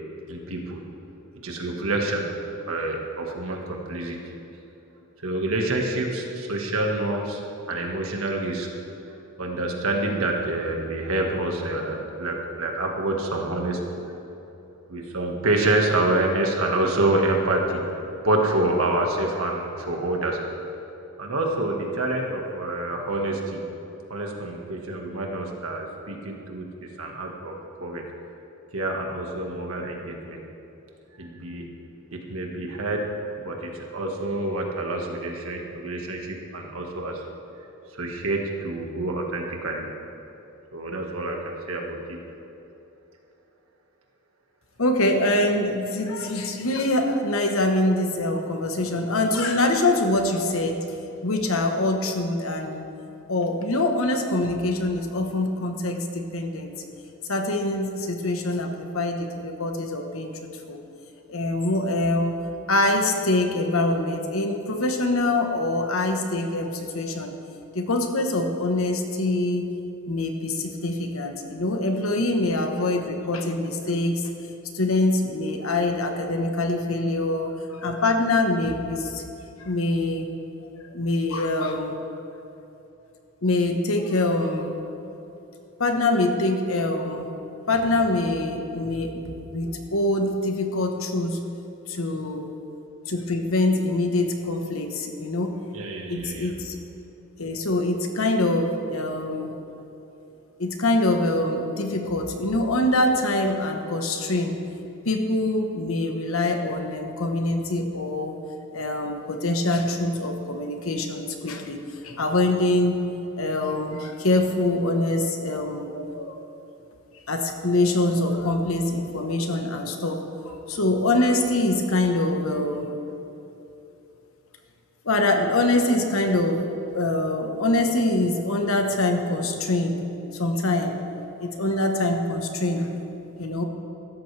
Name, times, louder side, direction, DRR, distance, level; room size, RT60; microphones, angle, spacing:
voice 1, 0.3-0.8 1.4-2.2 2.6-4.2 5.2-7.4 7.7-8.7 9.4-14.0 14.9-18.0 18.2-20.4 21.2-23.6 24.1-27.5 27.8-28.0 28.7-30.4 31.2-31.6 32.1-37.2 37.9-39.9 40.7-42.2 95.7-96.5, right 2 dB, 85° right, 1 dB, 1.7 m, -27 dB
voice 2, 44.8-50.8 51.2-52.8 53.3-56.7 57.3-60.8 61.3-62.4 62.7-67.3 67.7-69.7 70.1-74.2 74.7-79.2 79.6-80.3 80.9-82.0 83.4-84.7 85.8-87.3 87.7-91.4 91.9-92.5 93.1-95.5 96.1-96.7 97.4-99.5 100.6-104.6 105.0-108.3 108.7-113.0 113.4-116.4 117.3-120.2 120.4-122.9 125.0-126.7 126.9-130.1 130.3-131.0 131.3-132.9 133.4-133.6, left 2 dB, 75° left, 4 dB, 1.3 m, -24 dB
15.5 x 13.5 x 3.4 m, 3.0 s
head